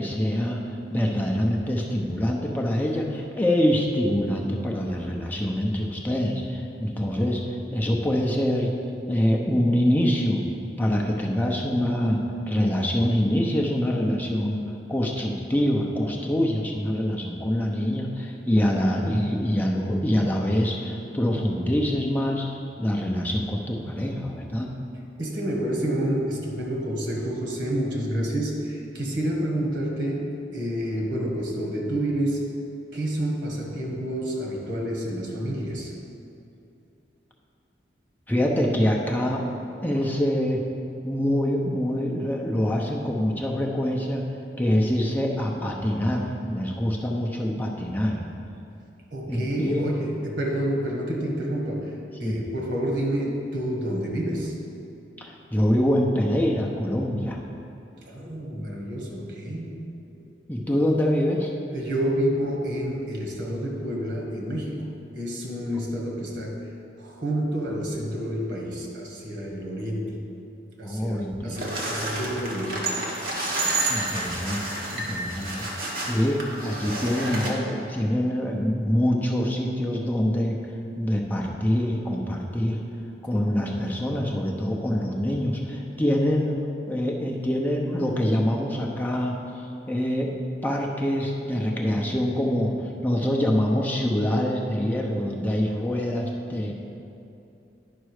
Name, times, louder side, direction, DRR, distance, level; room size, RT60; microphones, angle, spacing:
voice 1, 0.0-7.4 7.7-8.7 9.1-10.4 10.8-14.6 14.9-24.7 38.3-39.4 39.8-40.6 41.0-44.2 44.6-48.3 49.3-49.8 52.2-52.4 55.2-57.4 60.5-61.5 70.8-71.6 73.9-80.6 81.0-82.8 83.2-86.6 86.9-90.3 90.6-96.7, equal, 10° left, -1 dB, 0.6 m, -25 dB
voice 2, 25.2-32.5 32.9-35.9 49.1-54.5 58.1-59.7 61.7-70.2 70.8-73.0, right 1 dB, 90° right, -1 dB, 1.6 m, -29 dB
sound 1, 71.5-77.5, right 2 dB, 55° right, 1.3 m, -30 dB
10.0 x 5.3 x 4.8 m, 2.7 s
head